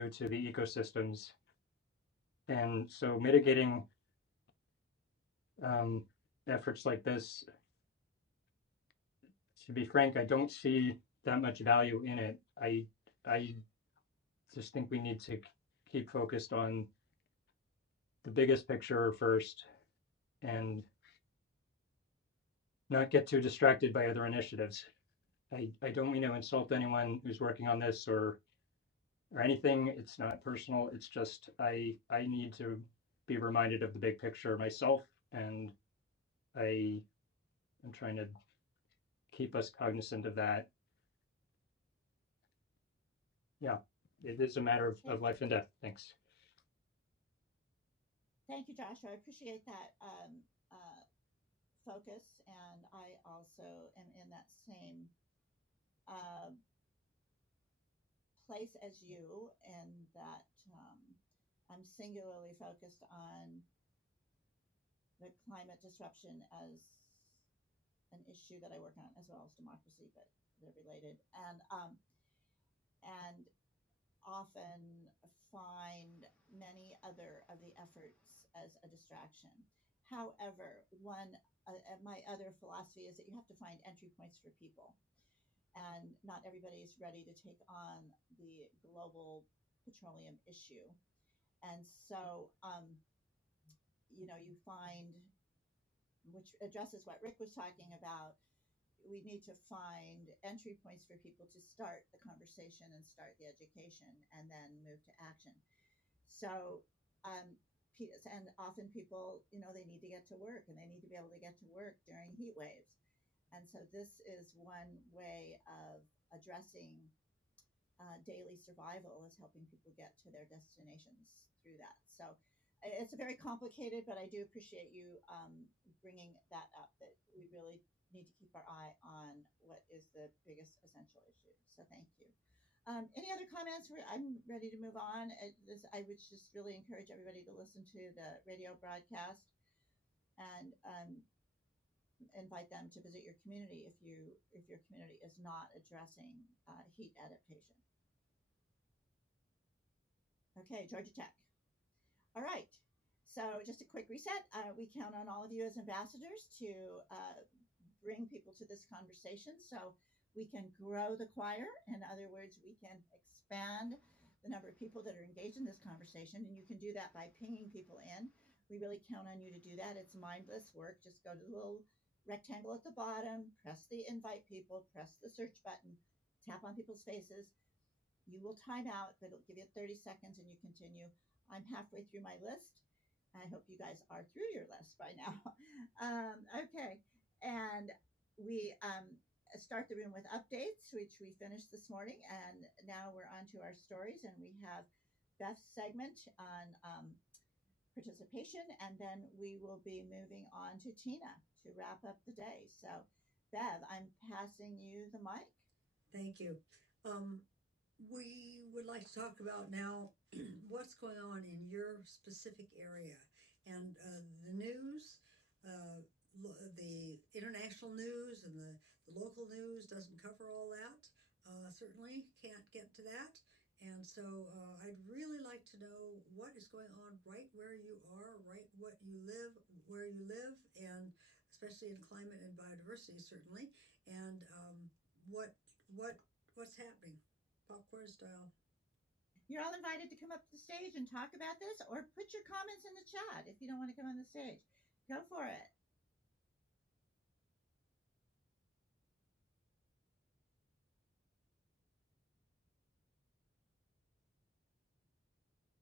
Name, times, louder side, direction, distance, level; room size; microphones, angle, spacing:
voice 1, 0.0-1.3 2.5-3.8 5.6-6.0 6.5-7.5 9.7-11.0 11.2-12.9 13.2-13.6 14.5-15.4 15.9-16.9 18.2-19.7 20.4-20.8 22.9-24.9 25.5-28.4 29.3-32.8 33.3-35.0 35.3-35.7 36.5-37.0 37.8-38.4 39.3-40.6 43.6-43.8 44.2-46.1, left 5 dB, 55° left, 0.4 m, -34 dB
voice 2, 48.5-50.4 50.7-51.0 51.9-55.1 56.1-56.6 58.5-61.2 61.7-63.6 65.2-67.1 68.1-70.2 70.6-72.0 73.0-73.4 74.2-75.1 75.5-79.6 80.0-81.4 81.7-84.9 85.7-88.1 88.4-89.4 90.0-90.9 91.6-93.0 93.7-93.8 94.1-95.3 96.2-98.3 99.0-105.6 106.3-106.8 107.2-107.6 107.9-112.8 113.5-116.0 116.3-117.1 118.0-122.3 122.8-125.7 126.0-127.8 128.1-128.2 128.5-132.3 132.9-139.4 140.4-141.2 142.2-147.7 150.6-151.3 152.3-152.8 153.3-159.9 160.3-171.8 172.2-175.9 176.4-177.5 178.3-181.1 181.5-182.7 183.3-187.0 187.4-188.0 188.4-189.2 189.5-194.8 195.4-197.2 198.0-201.4 201.6-203.0 203.5-205.5 239.5-244.6 245.1-245.7, equal, 5° left, 0.7 m, -51 dB
voice 3, 206.1-207.4 208.0-216.1 216.3-234.9 235.1-235.5 235.9-236.2 236.6-237.2 237.7-238.5, right 3 dB, 60° right, 1.0 m, -51 dB
3.2 x 2.1 x 3.3 m
head